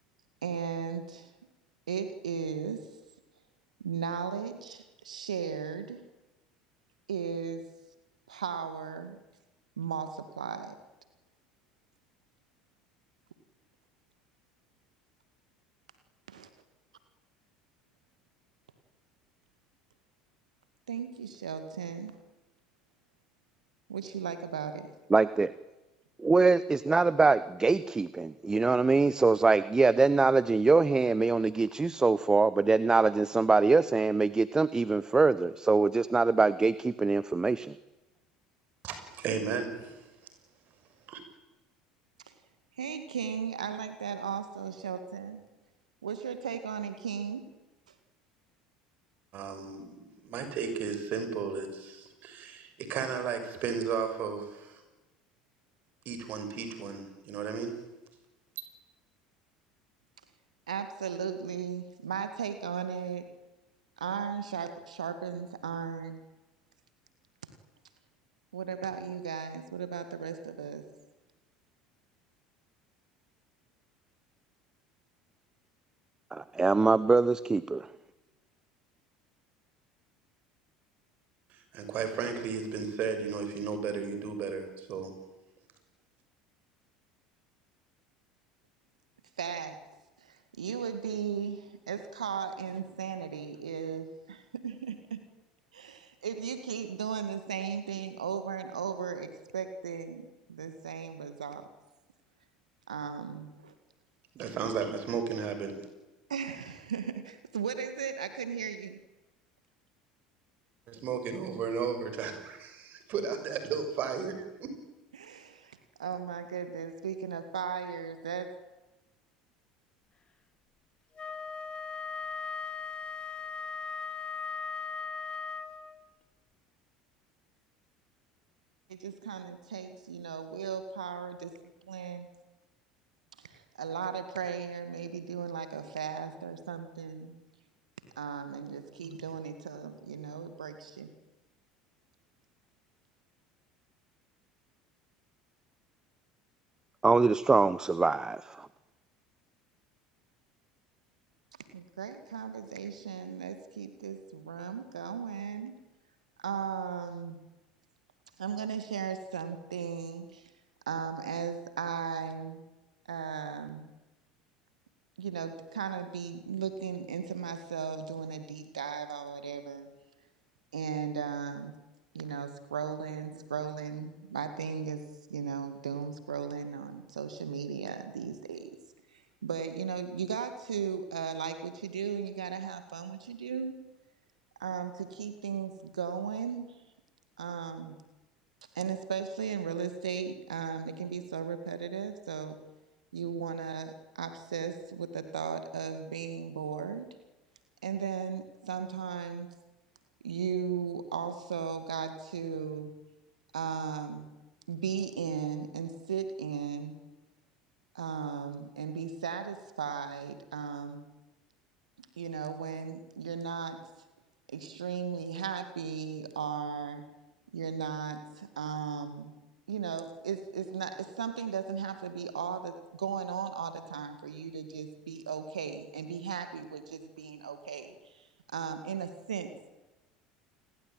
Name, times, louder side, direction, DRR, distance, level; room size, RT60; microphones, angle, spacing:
voice 1, 0.4-1.3 1.9-2.9 3.8-6.0 7.1-7.7 8.3-9.2 9.8-10.8 16.3-16.5 20.9-22.2 23.9-24.9 42.3-42.4 42.8-45.4 46.0-47.4 60.7-63.3 64.0-66.2 68.5-70.8 89.4-89.8 90.2-95.2 95.7-101.7 102.9-103.7 106.3-109.0 115.1-118.6 128.9-131.5 131.9-132.3 133.4-137.4 138.2-141.1 151.7-155.8 156.4-157.4 158.4-160.5 160.9-162.6 163.1-163.9 165.2-169.9 170.7-171.7 172.1-175.0 175.3-178.7 179.1-183.7 184.6-186.7 187.4-188.0 188.7-192.6 193.1-197.1 197.8-199.5 200.2-202.9 203.5-204.3 204.7-206.9 207.9-211.0 212.0-213.8 214.5-217.0 217.5-219.3 219.7-228.3 228.5-229.7, right 7 dB, 80° right, 10 dB, 2.0 m, -36 dB
voice 2, 25.1-25.5 26.2-37.7 76.3-77.9 147.0-148.7, right 3 dB, 15° right, 18 dB, 0.9 m, -24 dB
voice 3, 38.8-40.1 41.1-41.2 49.3-54.8 56.0-57.8 81.5-85.1 104.3-105.8 110.9-114.7, right 6 dB, 50° right, 9 dB, 6.5 m, -34 dB
Wind instrument woodwind instrument, 121.1-126.0, left 5 dB, 25° left, 2.5 m, -38 dB
29.0 x 21.5 x 9.1 m, 1.1 s
figure-of-eight pair, 70°, 4 cm